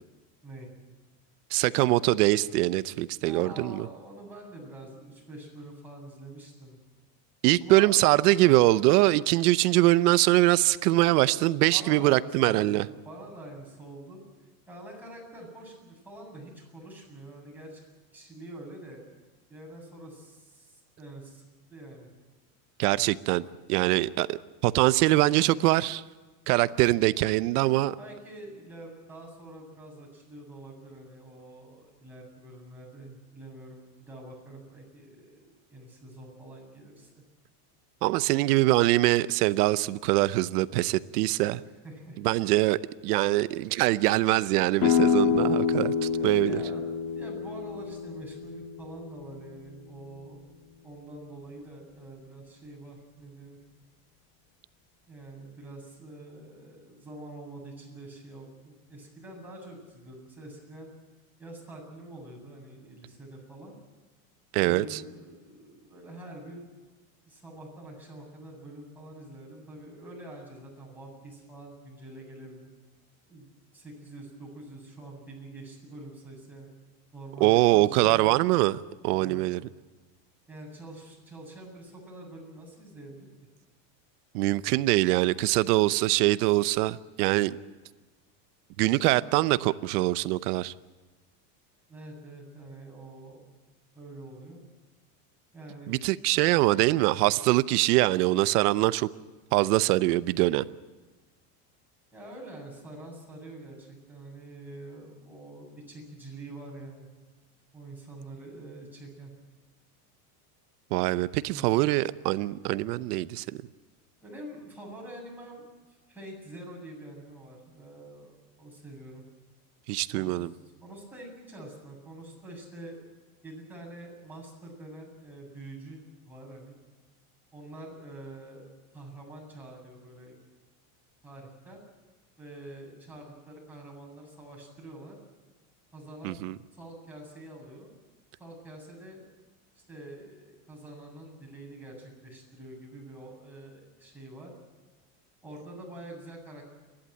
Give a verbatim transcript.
Ne? Sakamoto Days diye Netflix'te gördün mü? Aa, onu ben de biraz üç beş bölüm falan izlemiştim. İlk bölüm Ama sardığı gibi oldu. İkinci, üçüncü bölümden sonra biraz sıkılmaya başladım. Beş bana gibi da bıraktım aynısı herhalde. oldu. Bana da aynısı oldu. Ya ana karakter hoş biri falan da hiç konuşmuyor. Hani gerçek kişiliği öyle de bir yerden sonra s- yani sıktı yani. Gerçekten. Yani e, potansiyeli bence çok var. Karakterin de hikayenin de ama Belki iler daha sonra biraz açılıyor da olabilir hani o ileriki bölümlerde bilemiyorum. Bir daha bakarım belki yeni sezon falan gelirse. ama senin gibi bir anime sevdalısı bu kadar hızlı pes ettiyse bence yani gel gelmez yani bir sezon daha o kadar Yok tutmayabilir. ya. Ya bu aralar işte meşguldük falan da var yani. O ondan dolayı da e, biraz şey var. Ne denir? Yani biraz e, zaman olmadığı için de şey yaptım. Eskiden daha çok izliyordum. Mesela eskiden yaz tatilim oluyordu hani lisede falan. E, Evet. Böyle her gün sabahtan akşama kadar bölüm falan izlerdim. Tabii öyle anca zaten One Piece falan güncele gelebildim. sekiz yüz dokuz yüz şu an bini geçti bölüm sayısı yani. Normalde Oo, o kadar var çalışan mı o tabii animelerin? yani çalış, çalışan birisi o kadar bölüm nasıl izleyebilir ki? Mümkün değil yani kısa da olsa şey de olsa yani günlük hayattan da kopmuş olursun o kadar. Evet evet yani o öyle oluyor. Yani Bir tık şey ama değil mi? Hastalık işi yani ona saranlar çok fazla sarıyor bir dönem. ya öyle yani saran sarıyor gerçekten hani e, o bir çekiciliği var yani o insanları e, çeken. Vay be. Peki favori an- animen neydi senin? Benim favori animem Fate Zero diye bir anime var. Ee, onu seviyorum. Hiç Konusu, duymadım. konusu da ilginç aslında. Konusu da işte yedi tane master denen e, büyücü var hani. Onlar e, kahraman çağırıyor böyle tarihten ve çağırdıkları kahramanları savaştırıyorlar. Hı Kazanan hı. kutsal kaseyi alıyor. Kutsal kasede işte kazananın dileğini gerçekleştiriyor gibi bir o, e, şey var. Orada da baya güzel karakter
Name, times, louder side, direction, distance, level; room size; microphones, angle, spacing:
voice 1, 1.5-3.9 7.4-12.9 22.8-26.0 26.5-27.9 38.0-41.6 42.2-46.6 64.5-65.0 77.4-78.8 79.0-79.6 84.3-87.6 88.8-90.7 95.9-99.1 99.5-100.7 110.9-113.4 119.9-120.5 136.2-136.5, right 18 dB, 80° right, 0.9 m, -23 dB
voice 2, 3.3-6.8 7.6-7.9 11.7-17.8 18.1-19.0 19.5-22.1 28.0-37.2 41.6-42.2 46.1-46.8 47.1-50.4 50.8-53.6 55.1-60.9 61.4-63.8 64.5-66.7 67.3-72.7 73.3-76.7 77.1-78.4 79.1-79.5 80.5-83.3 91.9-93.4 93.9-94.6 95.5-96.3 102.1-107.1 107.7-109.3 111.4-111.7 114.2-119.2 120.1-123.0 123.4-126.8 127.5-128.7 128.9-130.4 131.2-131.8 132.4-135.2 135.9-136.5 136.7-137.9 138.4-139.2 139.9-144.5 145.4-146.6, right 1 dB, 5° right, 7.9 m, -46 dB
sound 1, 44.8-50.4, left 6 dB, 50° left, 1.9 m, -28 dB
29.0 x 11.5 x 9.0 m
supercardioid pair, 135°, 45 cm